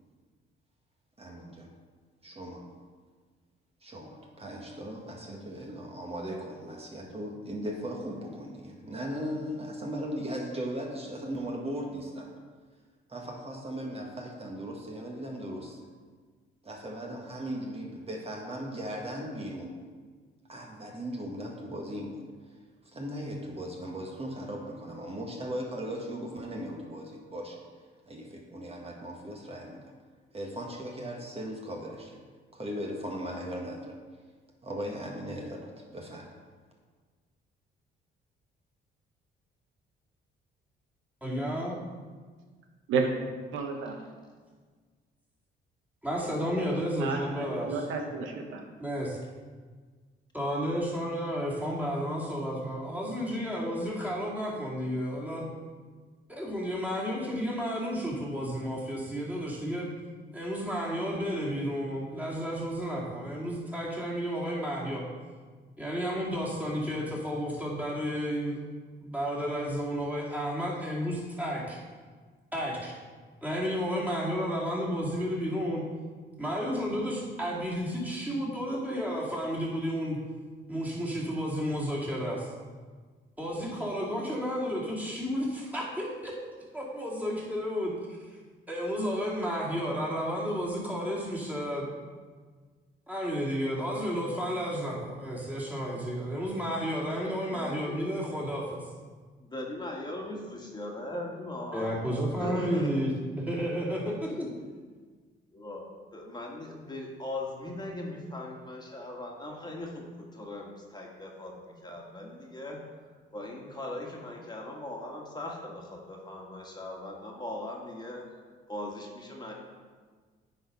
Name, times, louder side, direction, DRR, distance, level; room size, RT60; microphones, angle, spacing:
voice 1, 1.2-1.7 2.2-2.6 3.8-12.3 13.1-15.9 16.6-19.7 20.5-22.2 22.9-27.6 28.1-29.8 30.3-32.2 32.5-34.0 34.6-36.3, equal, 30° right, 0 dB, 1.5 m, -38 dB
voice 2, 41.2-41.8 46.0-47.8 48.8-49.2 50.3-55.5 56.3-59.9 60.3-65.1 65.8-68.6 69.1-71.8 72.5-72.9 73.4-75.8 76.4-80.2 80.7-82.5 83.4-86.3 86.7-88.4 88.7-91.9 93.1-98.9 101.7-103.1 103.4-104.3, equal, 10° right, -5 dB, 2.5 m, -32 dB
voice 3, 43.5-44.0 47.0-48.6, right 5 dB, 90° right, 3 dB, 1.0 m, -31 dB
voice 4, 97.5-98.0 99.4-101.9 102.4-103.0 104.3-104.5 105.5-112.8 113.3-118.2 118.7-119.5, left 2 dB, 20° left, -1 dB, 1.7 m, -39 dB
9.6 x 4.2 x 5.3 m, 1.5 s
cardioid pair, 90°, 20 cm